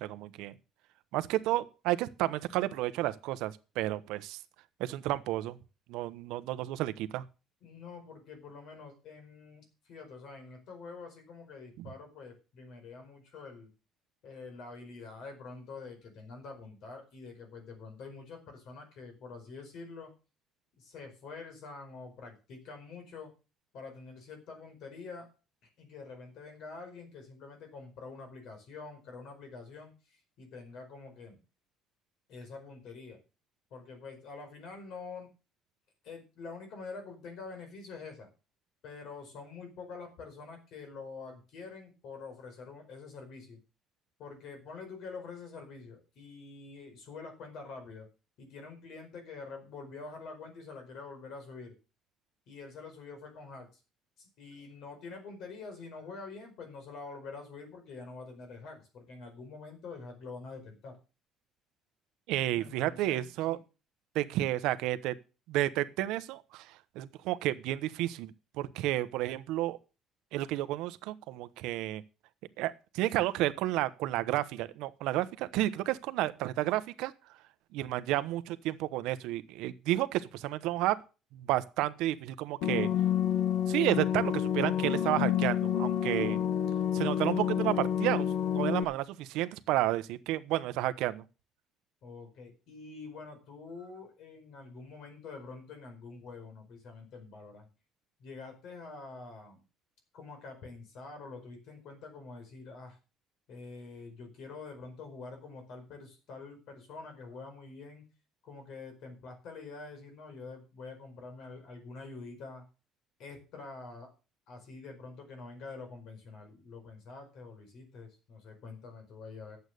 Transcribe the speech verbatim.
sea, como que, más que todo, hay que también sacarle provecho a las cosas, pero pues es un tramposo, no, no, no, no, no se le quita. No, porque por lo menos, en, fíjate, o sea, en estos juegos así como que disparo, pues primerea mucho el, eh, la habilidad de pronto de que tengan de apuntar y de que pues de pronto hay muchas personas que, por así decirlo, se esfuerzan o practican mucho para tener cierta puntería y que de repente venga alguien que simplemente compró una aplicación, creó una aplicación y tenga como que esa puntería. Porque pues a la final no, eh, la única manera que obtenga beneficio es esa, pero son muy pocas las personas que lo adquieren por ofrecer un- ese servicio. Porque ponle tú que le ofrece servicio y sube las cuentas rápido y tiene un cliente que re- volvió a bajar la cuenta y se la quiere volver a subir y él se la subió fue con hacks y no tiene puntería, si no juega bien, pues no se la va a volver a subir porque ya no va a tener el hacks, porque en algún momento el hack lo van a detectar. Eh, fíjate Entonces, eso de que, o sea, que te, detecten eso, es como que bien difícil, porque, por ejemplo, el que yo conozco, como que eh, eh, tiene que algo que ver con la, con la gráfica, no, con la gráfica, que creo que es con la tarjeta gráfica, y el man lleva mucho tiempo con eso, y eh, dijo que supuestamente era un hack bastante difícil, como que, sí, detectar lo que supieran que él estaba hackeando, aunque se notara un poquito en la partida, no de las maneras suficientes para decir que, bueno, está hackeando. ok, y bueno, tú en algún momento, de pronto en algún juego, no precisamente en Valorant, llegaste a como que a pensar o lo tuviste en cuenta como decir, ah, eh, yo quiero de pronto jugar como tal, pers- tal persona que juega muy bien, como que templaste la idea de decir, no, yo de- voy a comprarme al- alguna ayudita extra, así de pronto que no venga de lo convencional. ¿Lo pensaste o lo hiciste? No sé, cuéntame tú ahí a ver.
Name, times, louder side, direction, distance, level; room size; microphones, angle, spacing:
voice 1, 0.0-0.5 1.1-4.4 4.8-5.6 5.9-7.2 11.8-11.9 62.3-63.6 64.1-65.1 65.5-66.7 66.9-69.8 70.3-72.0 72.6-77.1 77.7-81.0 81.3-82.9 83.7-86.4 86.9-88.3 88.5-91.2, right 15 dB, 85° right, 0.9 m, -31 dB
voice 2, 7.6-13.7 14.2-20.1 20.8-23.3 23.7-25.3 25.8-31.4 32.3-33.2 33.7-35.3 36.0-38.3 38.8-43.6 44.2-48.1 48.4-51.7 52.5-53.7 54.2-61.0 62.3-63.6 92.0-97.7 98.2-99.6 100.1-103.0 103.5-108.0 108.4-112.7 113.2-114.1 114.5-119.6, left 4 dB, 55° left, 4.9 m, -46 dB
sound 1, 82.6-88.8, left 9 dB, 80° left, 0.9 m, -29 dB
11.5 x 8.1 x 6.6 m
cardioid pair, 180°, 0 cm